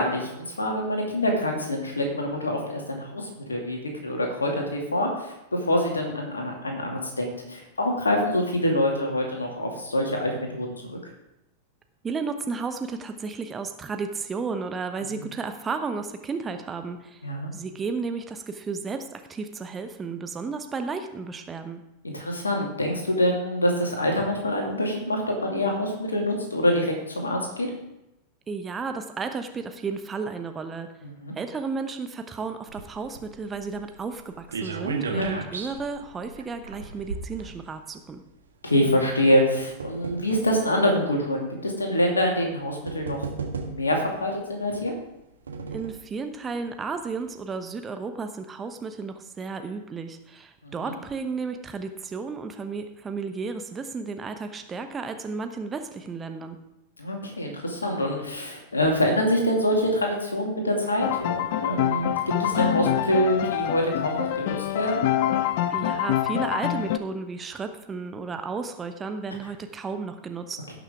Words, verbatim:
Gar nicht. Und zwar, wenn meine Kinder krank sind, schlägt meine Mutter oft erst ein Hausmittel wie Wickel oder Kräutertee vor, bevor sie dann an an einen Arzt denkt. Warum greifen so viele Leute heute noch auf solche alten Methoden zurück? Viele nutzen Hausmittel tatsächlich aus Tradition oder weil sie Mhm. gute Erfahrungen aus der Kindheit haben. Ja, Sie geben nämlich das Gefühl, selbst aktiv zu helfen, besonders bei leichten Beschwerden. interessant. Denkst du denn, dass das Alter manchmal einen Unterschied macht, ob man eher Hausmittel nutzt oder direkt zum Arzt geht? Ja, das Alter spielt auf jeden Fall eine Rolle. Mhm. Ältere Menschen vertrauen oft auf Hausmittel, weil sie damit aufgewachsen These sind, winter während lamps. jüngere häufiger gleich medizinischen Rat suchen. Okay, verstehe. Und wie ist das in anderen Kulturen? Gibt es denn Länder, in denen Hausmittel noch mehr verbreitet sind als hier? In vielen Teilen Asiens oder Südeuropas sind Hausmittel noch sehr üblich. Mhm. Dort prägen nämlich Tradition und fami familiäres Wissen den Alltag stärker als in manchen westlichen Ländern. Okay, interessant. Und äh, verändern sich denn solche Traditionen mit der Zeit? Ähm, gibt es denn Hausmittel, die heute kaum noch genutzt werden? Ja, viele alte Methoden wie Schröpfen oder Ausräuchern werden heute kaum noch genutzt. Okay.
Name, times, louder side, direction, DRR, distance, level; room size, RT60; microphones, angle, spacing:
voice 1, 0.0-11.0 15.1-15.3 17.2-17.5 22.0-27.7 31.0-31.3 35.1-35.5 38.6-44.9 50.6-50.9 57.0-65.0 70.7-70.8, left 1 dB, 75° left, 1 dB, 2.3 m, -26 dB
voice 2, 12.0-17.3 17.5-21.8 28.5-30.9 31.4-38.2 45.7-56.6 65.7-70.7, right 4 dB, 20° right, 7 dB, 0.9 m, -33 dB
sound 1, 32.7-38.1 39.0-40.5 41.4-41.5 42.4-42.5 42.9-44.1 45.0-46.1 46.5-46.6 46.9-47.0, right 5 dB, 70° right, 1.3 m, -35 dB
sound 2, 61.0-67.0, left 12 dB, 50° left, 0.5 m, -26 dB
17.5 x 6.1 x 3.6 m, 0.89 s
figure-of-eight pair, 90°, 0 cm